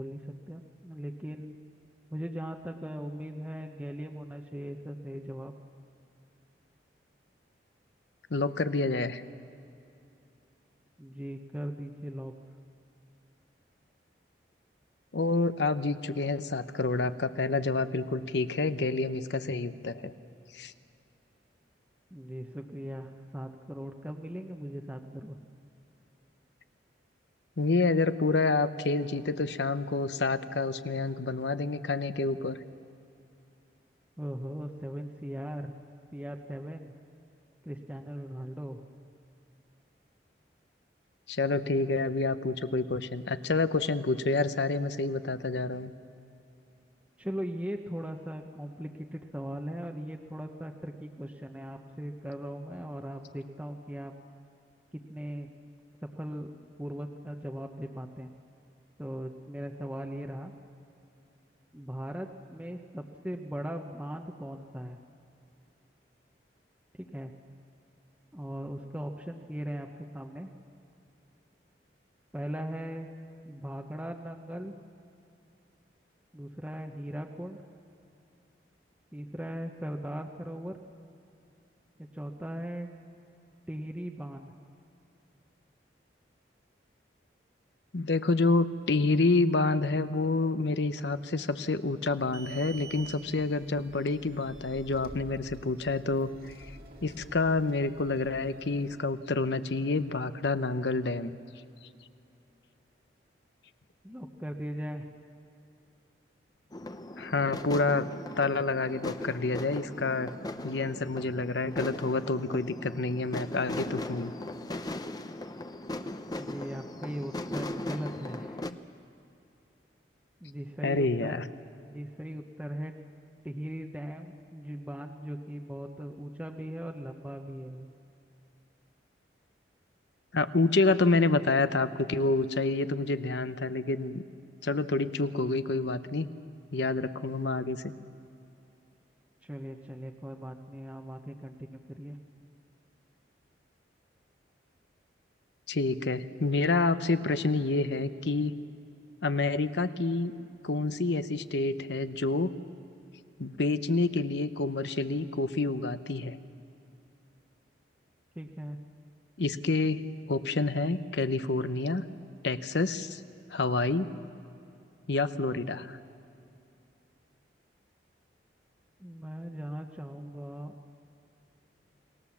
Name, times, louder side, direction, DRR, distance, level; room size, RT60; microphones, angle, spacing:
voice 1, 0.0-1.6 2.1-5.5 11.0-12.3 22.1-25.4 34.2-35.7 36.1-36.9 37.6-38.8 47.2-54.1 55.1-55.5 56.1-56.5 56.8-58.3 59.0-60.5 61.7-65.0 66.9-67.3 68.3-70.5 72.3-73.1 73.4-74.7 76.3-77.6 79.1-80.8 82.0-82.9 83.7-84.5 104.0-105.1 116.3-118.7 120.4-121.4 121.8-122.9 123.4-127.9 139.4-142.2 158.4-158.8 169.0-170.7, equal, 5° right, 3 dB, 0.9 m, -39 dB
voice 2, 8.3-9.2 15.1-20.1 20.5-20.7 27.6-32.6 41.3-45.9 87.9-96.3 97.0-101.3 107.2-108.1 108.4-110.3 110.6-114.3 118.7-118.8 120.8-121.4 130.3-134.2 134.6-136.3 136.7-137.9 145.7-148.5 149.2-150.3 150.6-152.5 153.4-156.4 159.4-160.0 160.3-162.0 162.4-163.2 163.5-164.1 165.1-166.0, left 3 dB, 70° left, 12 dB, 0.8 m, -28 dB
sound 1, 92.1-99.0, right 3 dB, 50° right, 2.2 m, -49 dB
sound 2, 106.7-118.7, left 1 dB, 20° left, 0.7 m, -39 dB
30.0 x 19.5 x 7.2 m, 2.7 s
head